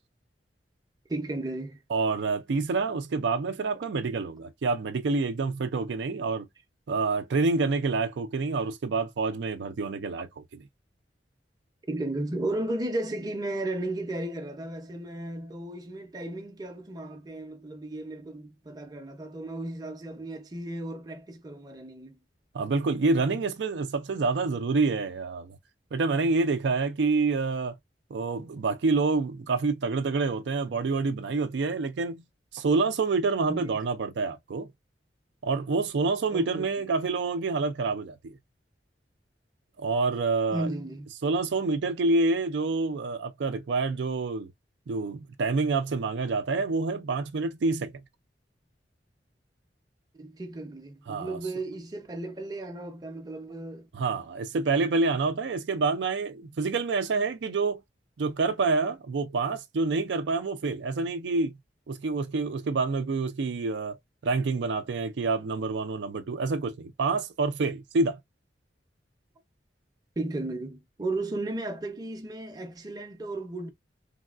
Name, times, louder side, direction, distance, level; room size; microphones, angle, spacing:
voice 1, 1.1-1.8 11.9-22.1 33.4-33.8 36.3-36.7 40.5-41.1 50.1-53.9 70.2-73.7, right 2 dB, 20° right, 0.6 m, -34 dB
voice 2, 1.9-6.5 6.9-10.3 22.5-25.6 25.9-27.8 28.1-32.2 32.5-34.7 35.4-38.4 39.8-40.7 41.2-44.5 44.9-47.9 51.1-51.4 53.9-57.8 58.2-61.5 61.9-64.0 64.2-68.2, right 3 dB, 80° right, 0.4 m, -27 dB
3.3 x 2.3 x 2.4 m
head